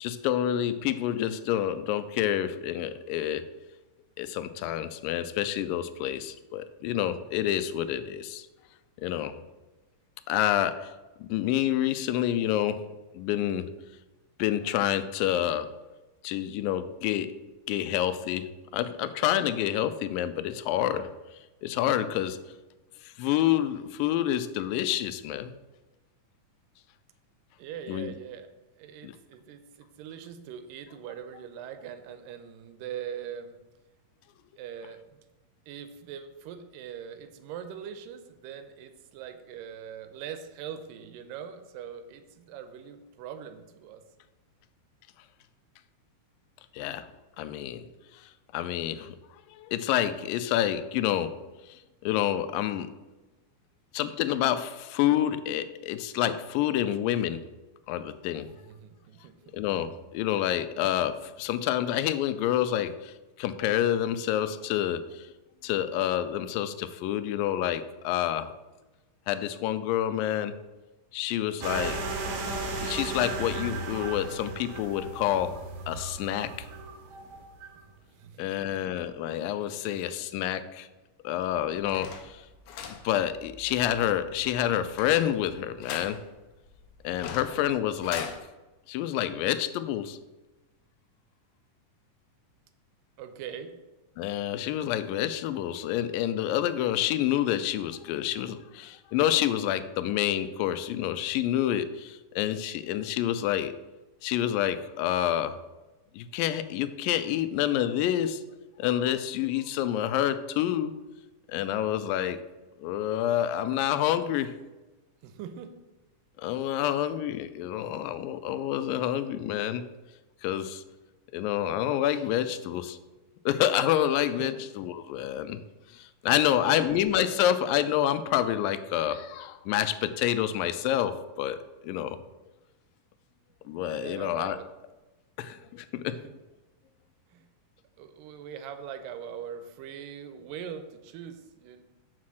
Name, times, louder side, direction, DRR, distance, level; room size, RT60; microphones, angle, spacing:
voice 1, 0.0-3.5 4.2-8.5 9.0-9.4 10.3-10.9 11.2-12.9 13.1-13.7 14.4-15.8 16.2-17.4 17.7-21.1 21.6-22.4 23.0-25.5 27.9-28.1 29.0-29.1 46.7-47.1 47.4-47.9 48.1-49.2 49.5-51.4 51.7-52.9 53.9-57.4 57.9-58.5 59.5-65.3 65.6-68.5 69.3-70.5 71.1-72.1 72.8-75.6 75.9-76.5 78.4-80.9 81.2-82.4 83.0-86.2 87.0-88.3 88.9-90.2 94.2-103.7 104.2-105.6 106.1-108.4 108.8-111.0 111.5-112.4 112.8-114.5 116.4-119.9 120.4-120.8 121.3-123.0 123.5-125.6 125.9-132.2 133.7-134.6 135.4-136.2, left 11 dB, 90° left, 12 dB, 2.3 m, -28 dB
voice 2, 27.6-28.5 28.8-33.6 34.6-35.2 35.7-44.0 58.4-59.6 78.2-78.9 93.2-93.7 115.2-115.8 124.3-124.6 126.4-126.8 133.9-134.7 137.3-137.4 138.0-141.8, right 8 dB, 80° right, 9 dB, 2.3 m, -42 dB
sound 1, 71.6-77.8, right 3 dB, 65° right, 2.2 m, -35 dB
sound 2, 81.3-88.4, left 6 dB, 75° left, 1.8 m, -43 dB
5.9 x 5.2 x 6.3 m, 1.1 s
omnidirectional pair, 3.9 m